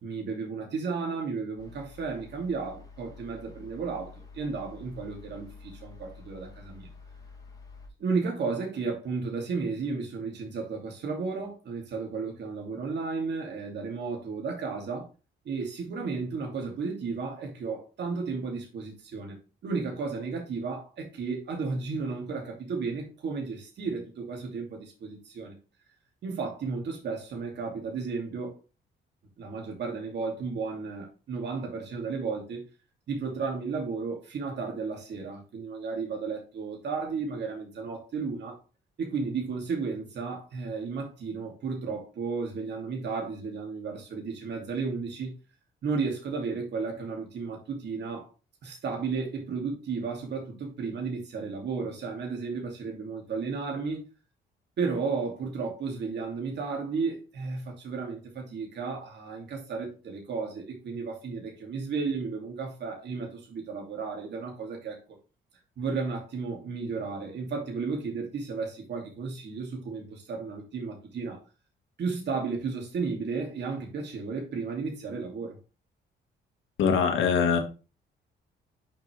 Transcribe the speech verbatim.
Mi bevevo una tisana, mi bevevo un caffè, mi cambiavo, poi otto e mezza prendevo l'auto e andavo in quello che era l'ufficio a un quarto d'ora da casa mia. L'unica cosa è che appunto da sei mesi io mi sono licenziato da questo lavoro, ho iniziato quello che è un lavoro online, eh, da remoto o da casa e sicuramente una cosa positiva è che ho tanto tempo a disposizione. L'unica cosa negativa è che ad oggi non ho ancora capito bene come gestire tutto questo tempo a disposizione. Infatti molto spesso a me capita, ad esempio, la maggior parte delle volte, un buon novanta per cento delle volte, di protrarmi il lavoro fino a tardi alla sera, quindi magari vado a letto tardi, magari a mezzanotte, l'una, e quindi di conseguenza eh, il mattino, purtroppo, svegliandomi tardi, svegliandomi verso le dieci e mezza, alle undici, non riesco ad avere quella che è una routine mattutina stabile e produttiva, soprattutto prima di iniziare il lavoro. Sai, a me ad esempio piacerebbe molto allenarmi, però purtroppo svegliandomi tardi, eh, faccio veramente fatica a incassare tutte le cose e quindi va a finire che io mi sveglio, mi bevo un caffè e mi metto subito a lavorare ed è una cosa che, ecco, vorrei un attimo migliorare. E infatti volevo chiederti se avessi qualche consiglio su come impostare una routine mattutina più stabile, più sostenibile e anche piacevole prima di iniziare il lavoro. Allora, ehm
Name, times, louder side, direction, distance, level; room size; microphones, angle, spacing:
voice 1, 0.0-6.9 8.0-15.1 15.4-19.4 19.6-25.5 26.2-28.6 29.4-32.6 33.1-38.6 39.0-45.4 45.8-48.3 48.6-54.1 54.8-65.0 65.8-71.4 72.0-75.6, right 4 dB, 60° right, 2.4 m, -33 dB
sound 1, 1.6-7.9, left 4 dB, 20° left, 3.1 m, -49 dB
voice 2, 76.8-77.6, left 6 dB, 80° left, 1.7 m, -23 dB
6.6 x 5.7 x 3.2 m
cardioid pair, 90°, 20 cm